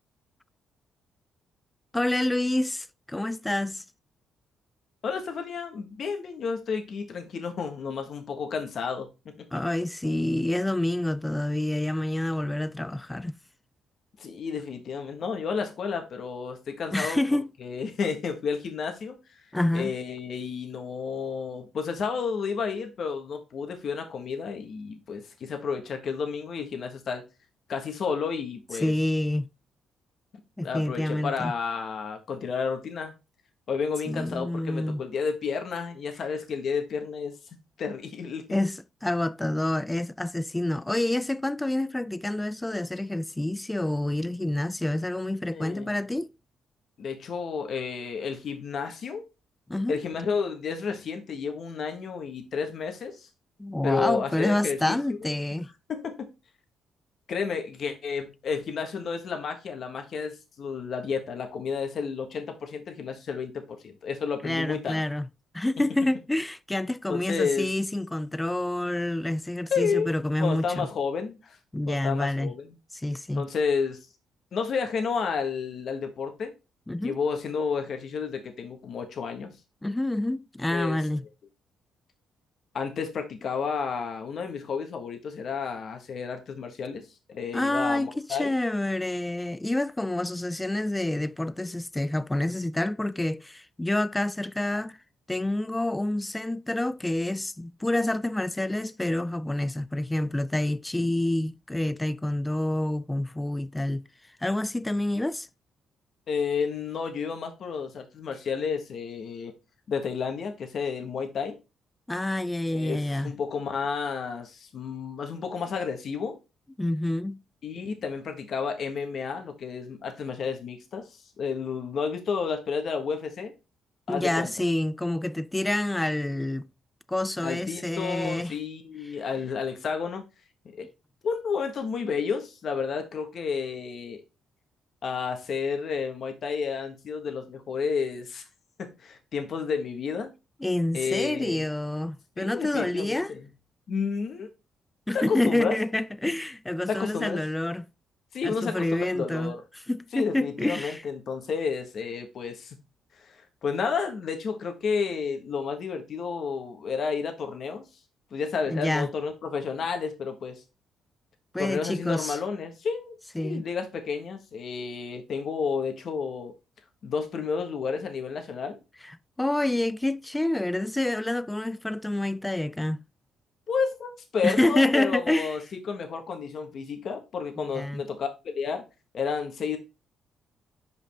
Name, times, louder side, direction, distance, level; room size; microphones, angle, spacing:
voice 1, 1.9-3.8 9.5-13.4 16.9-17.5 19.5-19.9 28.7-29.5 30.6-31.5 34.1-35.0 38.5-46.3 49.7-50.0 53.6-55.7 64.4-65.3 65.5-70.9 71.7-72.5 72.9-73.5 76.9-77.2 79.8-81.2 87.5-95.0 95.3-104.0 104.4-105.5 112.1-113.3 116.8-117.4 124.1-126.7 127.1-128.6 129.1-129.2 140.6-143.3 145.1-147.9 148.4-151.0 158.7-159.1 161.5-162.4 163.3-163.6 169.0-173.0 174.4-175.6 177.7-178.0, left 1 dB, 10° left, 0.3 m, -28 dB
voice 2, 5.0-9.5 14.2-17.2 17.6-19.2 19.7-27.2 27.7-28.9 30.6-33.1 33.7-37.4 37.8-38.5 45.5-46.0 47.0-49.2 49.9-53.3 53.8-55.0 55.9-56.3 57.3-65.0 67.1-67.7 69.7-70.1 70.4-71.6 71.9-72.7 73.3-74.0 74.5-76.5 77.0-79.5 80.7-81.0 82.7-88.5 106.3-109.5 109.9-111.6 112.7-116.4 117.6-121.1 121.4-123.5 124.1-124.5 127.4-130.2 130.6-130.9 131.2-134.2 135.0-138.4 138.8-140.3 140.9-141.7 142.4-143.5 143.9-144.5 145.1-145.7 146.9-147.4 148.3-149.6 150.1-152.8 153.2-157.8 158.3-160.6 161.6-166.5 167.0-168.8 173.7-175.6 175.9-178.8 179.1-179.8, left 5 dB, 60° left, 1.5 m, -31 dB
5.3 x 5.1 x 3.5 m
cardioid pair, 90°, 0 cm